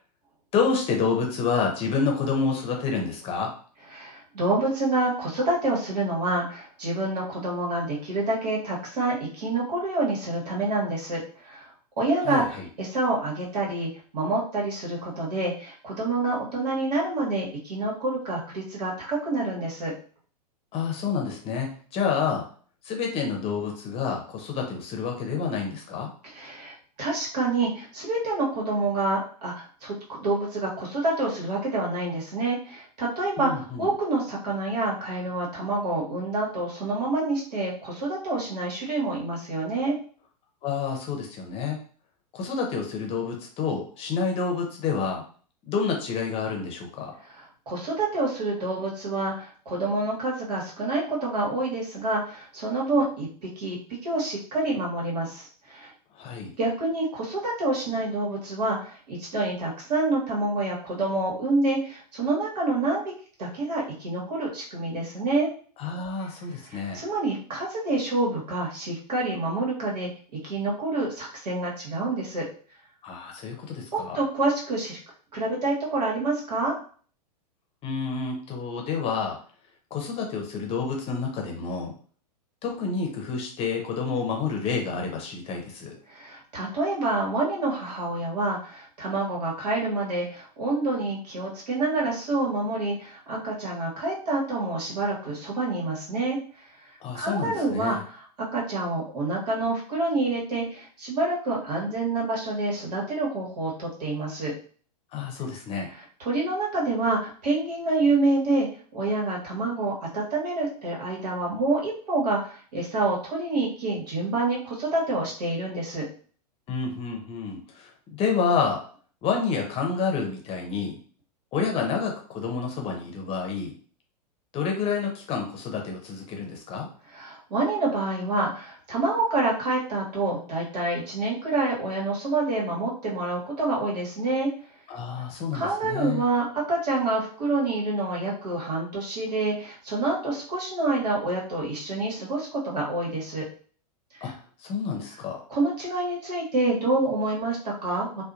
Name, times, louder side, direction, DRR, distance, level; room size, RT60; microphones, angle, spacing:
voice 1, 0.5-3.5 12.2-12.7 20.7-22.5 22.8-26.1 33.4-33.9 40.6-41.8 42.3-45.2 45.7-47.1 56.1-56.5 65.8-67.0 73.0-74.2 77.8-79.4 79.9-81.9 82.6-86.0 97.0-98.0 105.1-105.9 116.7-118.8 119.2-121.0 121.5-123.7 124.5-126.9 134.9-136.2 144.2-144.3 144.6-145.4, left 5 dB, 30° left, 1 dB, 0.7 m, -29 dB
voice 2, 3.9-11.7 12.0-19.9 26.2-39.9 47.3-55.9 56.6-63.1 63.4-65.5 66.6-72.5 73.9-75.0 75.3-76.8 86.1-96.4 97.1-98.2 98.5-104.5 105.9-108.7 108.9-116.1 127.1-134.5 135.5-143.5 144.2-144.3 145.5-148.2, right 2 dB, 75° right, -3 dB, 1.2 m, -27 dB
2.7 x 2.2 x 2.4 m, 0.44 s
hypercardioid pair, 105°, 21 cm